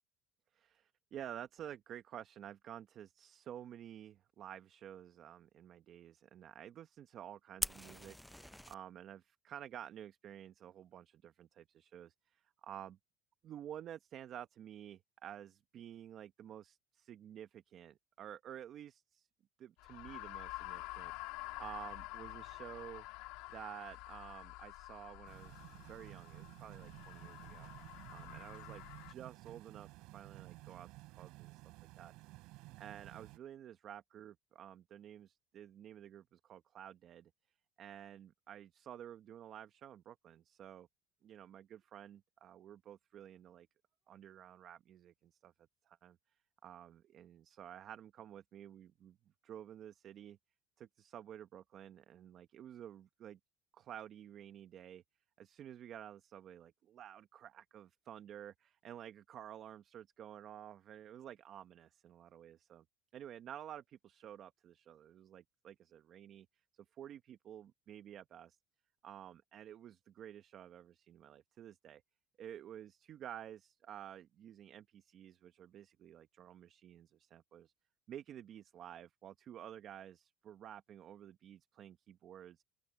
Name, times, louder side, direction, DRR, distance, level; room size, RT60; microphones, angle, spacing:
voice 1, 0.5-13.0 13.4-19.3 19.6-23.1 23.5-27.7 28.1-30.9 31.2-31.6 32.0-32.1 32.5-37.3 37.8-40.9 41.2-43.7 44.1-45.5 45.9-46.2 46.6-49.2 49.4-50.4 50.8-53.4 53.7-55.0 55.4-62.8 63.1-66.5 66.7-68.6 69.0-72.0 72.4-77.7 78.1-82.6, right 10 dB, 45° right, 0.9 m, -51 dB
Fire, 7.6-8.7, equal, ahead, 0.4 m, -41 dB
sound 1, 19.8-29.1, left 20 dB, 75° left, 1.7 m, -49 dB
sound 2, 25.3-33.4, right 22 dB, 70° right, 6.4 m, -54 dB
open air
cardioid pair, 135°, 0 cm